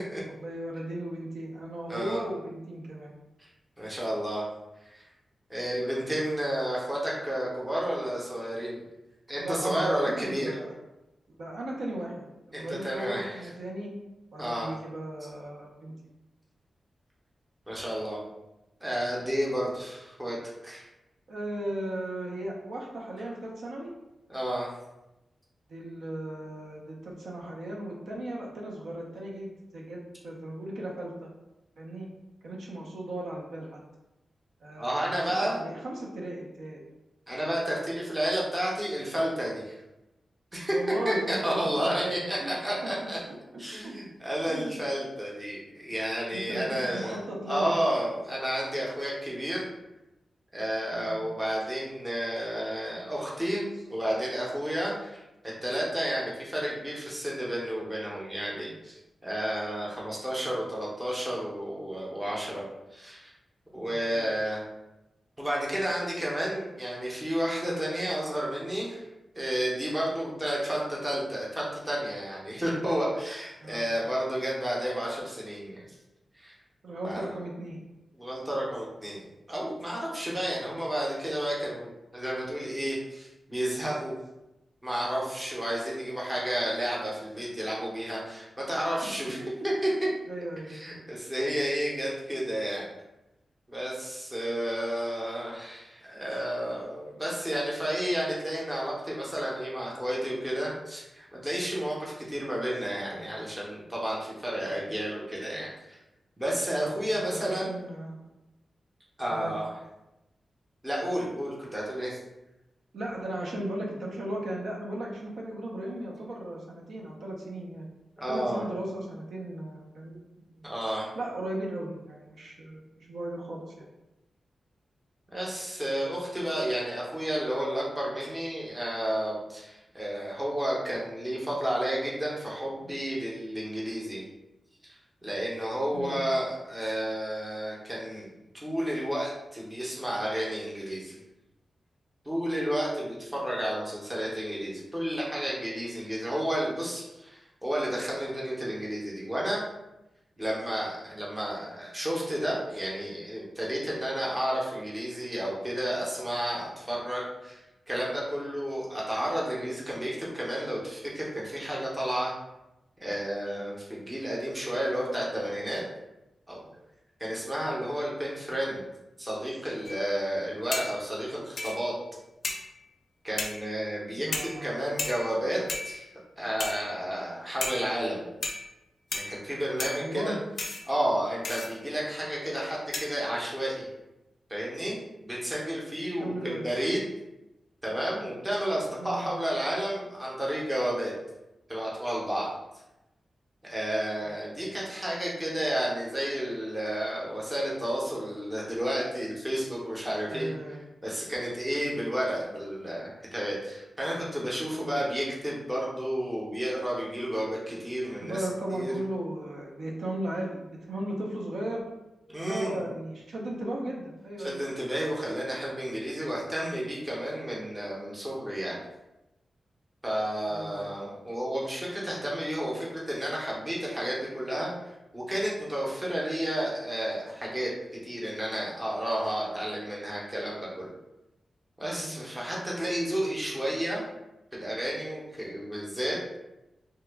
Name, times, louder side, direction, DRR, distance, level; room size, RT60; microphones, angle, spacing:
voice 1, 0.3-3.1 9.4-10.7 11.3-13.9 14.3-15.9 21.3-23.9 25.7-31.3 31.8-32.1 32.4-33.8 34.6-35.1 35.4-36.8 40.7-42.5 42.8-42.9 43.3-43.9 44.5-44.7 46.3-47.8 50.9-51.2 63.9-64.4 73.6-74.1 76.8-77.8 89.0-89.1 89.4-89.5 90.3-90.8 107.1-108.2 109.3-109.5 112.9-117.9 118.3-120.2 120.6-120.7 121.2-123.9 135.9-136.2 174.1-175.2 180.0-180.4 186.2-186.6 189.0-189.3 200.3-200.8 204.9-205.1 208.2-211.8 212.4-214.6 220.5-220.9 231.8-232.3, right 1 dB, 70° right, -2 dB, 0.6 m, -36 dB
voice 2, 1.9-2.2 3.4-3.5 3.8-4.4 4.9-5.0 5.5-8.8 9.3-10.5 12.5-13.5 14.4-14.7 17.7-18.2 18.8-20.4 20.6-20.9 24.3-24.7 34.8-35.6 37.3-39.8 40.5-40.7 41.1-43.2 43.6-47.2 47.5-49.7 50.5-62.7 62.9-63.3 63.7-64.6 65.4-69.0 69.4-75.8 76.4-76.5 77.0-77.3 78.1-84.1 84.8-89.9 90.7-92.9 93.7-105.7 106.4-107.8 109.2-109.7 110.8-112.2 118.2-118.7 120.6-121.1 125.3-134.2 134.8-134.9 135.2-138.3 138.5-141.2 142.2-149.6 150.4-162.3 163.0-165.8 166.5-166.6 167.2-168.8 169.2-171.9 173.2-174.3 174.6-175.6 175.8-176.1 176.4-178.3 179.1-180.3 180.9-183.9 184.5-185.0 185.2-187.1 187.8-191.1 191.7-192.5 193.6-200.5 201.0-208.9 212.3-212.8 214.4-218.8 220.0-227.7 228.0-230.9 231.8-234.0 234.5-236.4, equal, 10° right, -5 dB, 0.7 m, -31 dB
sound 1, 169.9-170.2 170.7-171.1 171.6-172.0 172.4-172.8 173.4-173.7 174.3-174.7 175.0-175.4 175.7-176.2 176.6-177.1 177.6-178.0 178.4-178.8 179.1-179.5 179.8-180.2 180.6-180.9 181.4-181.7 182.9-183.3, left 3 dB, 60° left, 0.4 m, -35 dB
2.9 x 2.3 x 3.4 m, 0.96 s
wide cardioid pair, 175°, 0 cm